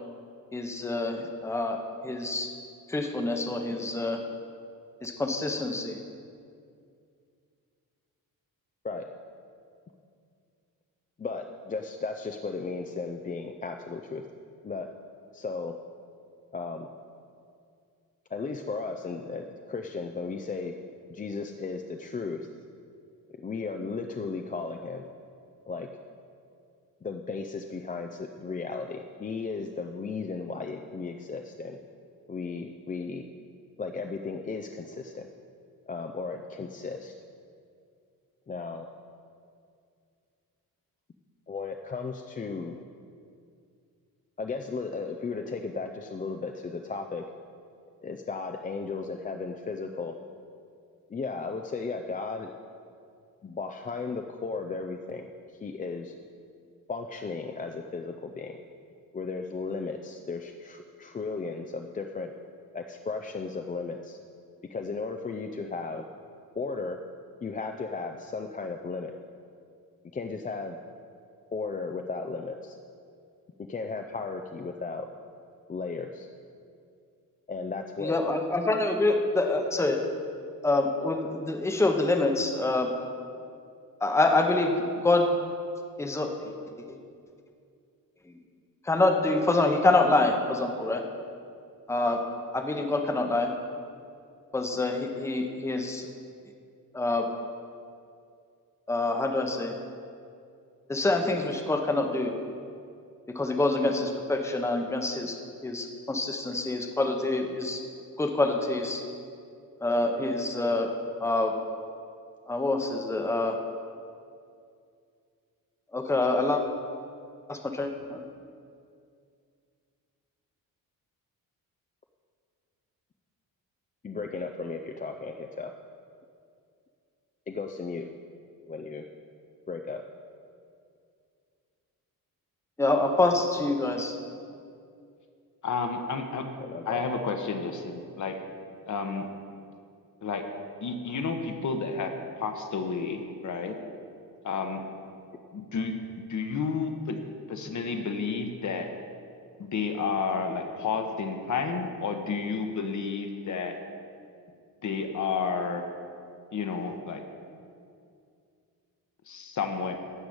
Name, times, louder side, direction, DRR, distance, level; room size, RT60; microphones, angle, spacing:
voice 1, 0.5-2.5 2.9-4.2 5.0-6.0 78.0-80.0 80.6-83.0 84.0-85.3 86.0-87.0 88.3-88.4 88.8-91.0 91.9-92.2 92.5-93.5 94.5-96.0 96.9-97.3 98.9-99.7 100.9-102.3 103.3-105.4 105.6-107.8 108.2-109.0 109.8-110.9 111.2-111.5 112.5-113.6 115.9-116.6 117.5-118.2 132.8-134.2, left 2 dB, 10° left, 4 dB, 0.8 m, -26 dB
voice 2, 11.2-14.2 14.6-14.9 15.3-15.8 16.5-16.9 18.3-20.7 21.1-22.5 23.4-25.1 25.7-25.9 27.0-31.8 32.3-33.2 33.8-35.3 35.9-37.1 38.5-38.9 41.5-42.8 44.4-47.2 48.0-50.2 51.1-52.5 53.4-55.3 55.6-56.1 56.9-58.6 59.1-62.3 62.7-64.2 64.7-66.0 66.6-67.0 67.4-69.1 70.1-70.8 71.5-72.8 73.7-75.0 75.7-76.3 77.5-78.2 124.0-125.7 127.5-128.1 128.6-129.1 129.7-130.0 136.6-137.0, left 4 dB, 25° left, 4 dB, 0.4 m, -35 dB
voice 3, 135.6-136.4 136.9-138.4 138.9-139.3 140.2-140.4 140.8-142.1 142.4-143.8 144.4-144.8 145.5-145.9 146.3-147.2 147.5-148.9 149.6-153.8 154.8-155.8 156.5-157.2 159.3-160.0, left 5 dB, 55° left, 5 dB, 1.1 m, -31 dB
12.5 x 4.9 x 8.6 m, 2.3 s
wide cardioid pair, 140°, 36 cm